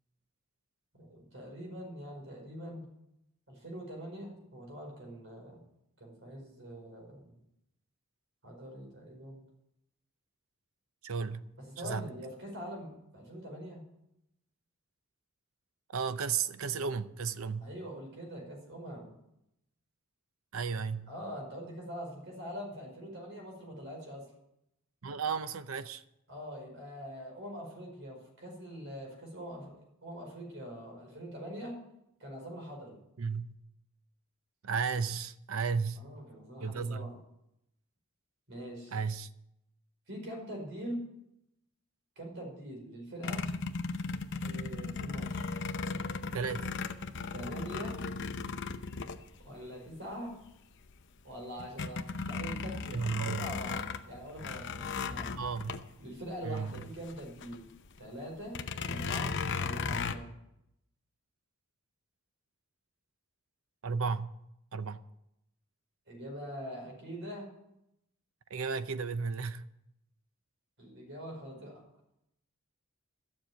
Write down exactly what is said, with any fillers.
تقريبا يعني تقريبا ألفين وثمانية. هو طبعا كان كان في عز حضري تقريبا. شغل. بس مش ثواني، هساعدك. هي في كأس العالم في ألفين وثمانية. اه، كاس كاس الامم كاس الامم. ايوه قول كده كأس أمم. ايوه ايوه. اه انت قلت كأس العالم، اصل كأس العالم في ألفين وثمانية مصر ما طلعتش اصلا. اه، مصر ما طلعتش. اه يبقى أمم أفريقيا في كأس ال... في كأس أمم أفريقيا، أمم أفريقيا ألفين وثمانية كان عصام الحضري. مم. عاش عاش. اه كان عصام جبتها الحضري صح. طبعا. ماشي. عاش. في كام تبديل، كام تبديل للفرقة في في الماتش؟ ثلاثة. ثمانية ولا تسعة ولا عشرة؟ لا هي كانت تسعة يعني أول مرة تقسمها لي. اه. للفرقة الواحدة مم. في كام تبديل؟ ثلاثة، أربعة ولا خمسة؟ أربعة. أربعة. إجابة أكيدة. إجابة كده بإذن الله. الإجابة خاطئة.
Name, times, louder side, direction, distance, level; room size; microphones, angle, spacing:
voice 1, 0.9-2.9 3.5-5.6 6.0-7.4 8.4-9.4 11.6-13.8 17.6-19.1 21.1-24.2 26.3-31.8 32.2-33.1 36.0-37.2 38.5-39.0 40.1-41.0 42.1-43.5 44.4-45.6 47.3-48.0 49.4-50.4 51.2-55.4 56.0-57.7 58.0-60.3 66.1-67.5 70.8-71.8, equal, 60° right, 5.1 m, -43 dB
voice 2, 11.0-11.5 11.8-12.1 15.9-17.7 20.5-21.1 25.0-26.0 33.2-33.5 34.6-36.1 36.6-37.1 38.9-39.3 46.3-46.7 52.9-53.5 55.4-55.9 56.4-56.8 63.8-64.3 64.7-65.0 68.5-69.6, right 5 dB, 80° right, 0.7 m, -34 dB
sound 1, 43.2-49.9 50.5-50.6 50.9-57.6 57.9-58.0 58.5-60.2, left 4 dB, 60° left, 0.8 m, -36 dB
13.0 x 7.4 x 9.1 m
head